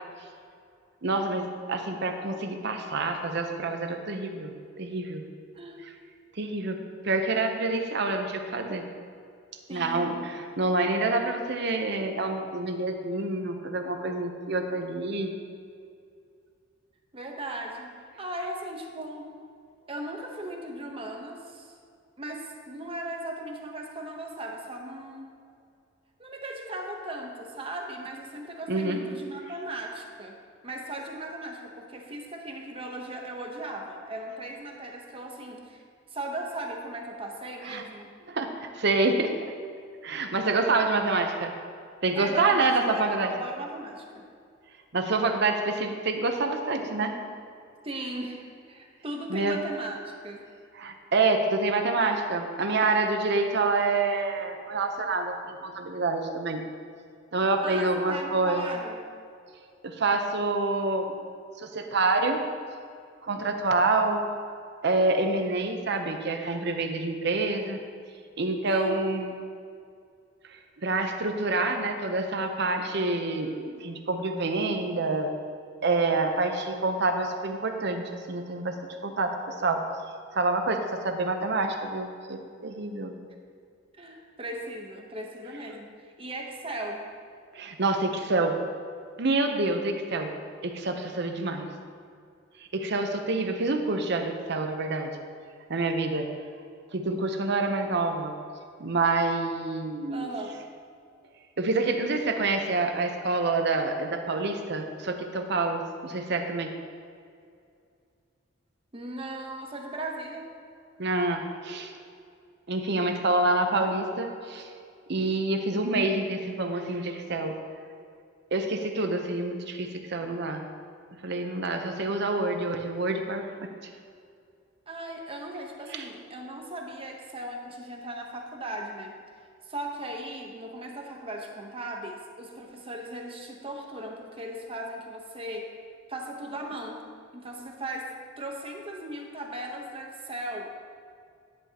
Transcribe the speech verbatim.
Nossa, mas assim, pra conseguir passar, fazer as provas era terrível, terrível, terrível. Pior que era presencial, eu não tinha o que fazer. Sim. Não, no online ainda dá pra você dar um videozinho, fazer alguma coisa aqui, outra ali. Verdade. Ah, é assim, tipo, eu nunca fui muito de humanas, mas não era exatamente uma coisa que eu não gostava, só não, não me dedicava tanto, sabe? Mas eu sempre gostei muito de Uhum. matemática. Mas só de matemática, porque física, química e biologia eu odiava. Eram três matérias que eu, assim, só Deus sabe como é que eu passei mesmo. Sei. Mas você gostava de matemática? Tem que Ah, eu gostar, né, da gosto, sua eu faculdade. adoro matemática. Na sua faculdade específica tem que gostar bastante, né? Sim, tudo tem Meu. matemática. É, tudo tem matemática. A minha área do direito, ela é relacionada com contabilidade também. Então eu aprendo Ah, você algumas tá em qual coisas. área? Eu faço societário, contratual, é, M and A, sabe? Que é compra e venda de empresa. Sim. Então, para estruturar, né, toda essa parte assim, de compra e venda, é, a parte contábil é super importante, assim, eu tenho bastante contato com o pessoal. Falar uma coisa, precisa saber matemática, viu? Porque é terrível. Precisa, precisa mesmo. E Excel? Nossa, Excel. Meu Deus, Excel. Excel precisa saber demais. Excel eu sou terrível. Eu fiz um curso já de Excel, na verdade, na minha vida. Fiz um curso quando eu era mais nova. Mas Aham. eu fiz aqui, não sei se você conhece a, a escola lá da, da Paulista, sou aqui de São Paulo, não sei se é também. Não, eu sou de Brasília. Ah, enfim, é uma escola lá na Paulista e eu fiz um mês de intensivão assim de Excel. Eu esqueci tudo, assim, é muito difícil Excel, não dá. Eu falei, não dá, eu só sei usar o Word hoje, Word e PowerPoint. Ai, eu não sei, tipo assim, eu não sabia Excel antes de entrar na faculdade, né? Só que aí, no começo da faculdade de contábeis, os professores eles te torturam porque eles fazem que você faça tudo à mão. Então você faz trocentas mil tabelas do Excel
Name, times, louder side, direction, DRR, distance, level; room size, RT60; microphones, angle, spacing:
voice 1, 1.0-5.2 6.4-6.8 7.0-8.8 9.7-15.3 28.7-29.0 37.7-37.8 38.3-39.5 40.0-41.5 42.0-43.3 44.9-47.1 49.3-49.6 50.7-56.6 57.3-58.7 59.8-61.1 61.6-62.4 63.2-64.2 64.8-67.8 68.4-69.3 70.8-75.3 75.8-78.7 79.0-79.8 80.3-83.2 87.5-88.6 89.2-90.3 90.6-91.7 92.6-95.1 95.7-96.3 96.9-98.3 98.8-100.3 101.6-106.7 111.0-111.9 112.7-114.7 115.1-117.6 118.5-120.7 121.2-123.5 125.9-126.1, right 3 dB, 60° right, 5 dB, 0.8 m, -27 dB
voice 2, 9.7-10.3 17.1-19.3 19.9-21.7 22.2-25.3 26.2-30.4 30.6-35.8 36.1-38.1 42.1-44.3 47.8-50.4 57.6-59.0 68.7-69.2 84.0-87.0 100.1-100.5 108.9-110.5 124.9-129.2 129.7-135.7 136.1-137.0 137.3-138.1 138.4-140.7, right 1 dB, 30° right, 2 dB, 1.0 m, -37 dB
10.5 x 10.5 x 2.9 m, 2.3 s
head